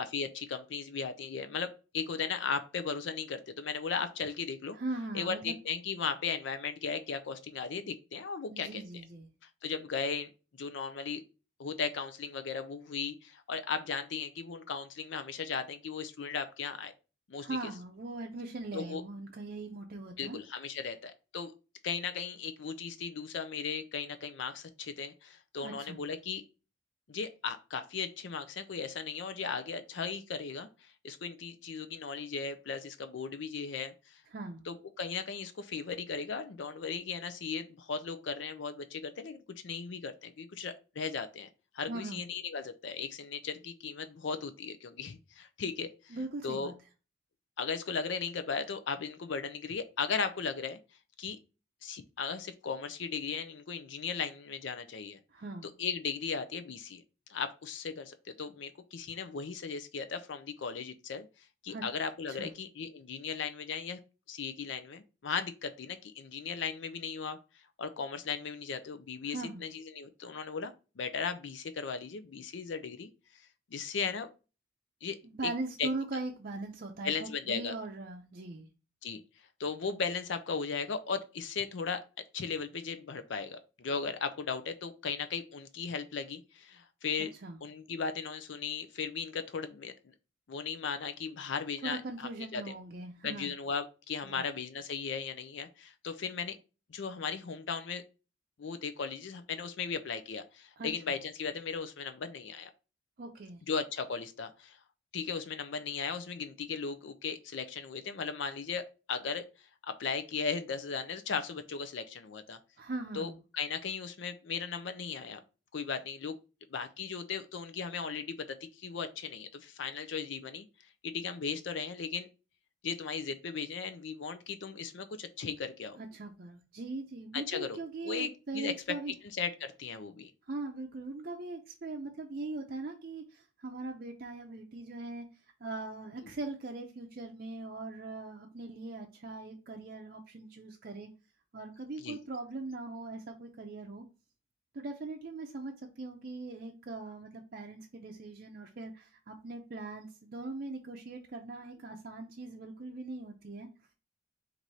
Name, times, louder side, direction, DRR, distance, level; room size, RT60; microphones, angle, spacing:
voice 1, 0.0-4.8 5.1-8.8 9.6-10.3 10.6-11.2 11.6-16.9 17.3-17.5 18.7-19.0 20.2-21.5 21.8-26.4 27.1-34.2 34.7-41.5 41.7-46.2 46.4-46.7 47.6-50.8 51.2-51.4 51.8-55.2 55.6-57.0 57.3-61.3 61.6-64.0 64.3-67.4 67.8-73.1 73.7-74.3 75.0-75.5 75.8-75.9 77.0-77.7 79.0-79.2 79.6-82.0 82.3-87.3 87.6-89.9 90.5-92.0 92.5-92.7 93.2-96.6 96.9-98.0 98.6-102.7 103.7-104.8 105.1-109.5 109.8-112.6 113.1-115.4 115.7-116.4 116.7-120.7 121.0-122.3 122.8-126.0 127.5-127.8 128.0-128.3 128.5-128.7 129.4-130.3 142.0-142.2, left 5 dB, 65° left, 10 dB, 0.5 m, -37 dB
voice 2, 4.7-5.6 8.5-9.3 17.4-20.4 25.6-26.0 34.3-34.6 41.9-42.2 46.1-46.7 55.3-55.7 61.7-61.8 62.3-62.5 69.2-69.7 75.2-78.7 87.4-87.6 91.8-93.5 94.2-94.5 100.8-100.9 103.2-103.6 112.8-113.4 126.0-129.1 130.5-135.3 135.6-141.1 141.5-144.1 144.7-153.7, right 2 dB, 50° right, 2 dB, 0.5 m, -40 dB
4.6 x 2.6 x 4.0 m, 0.31 s
head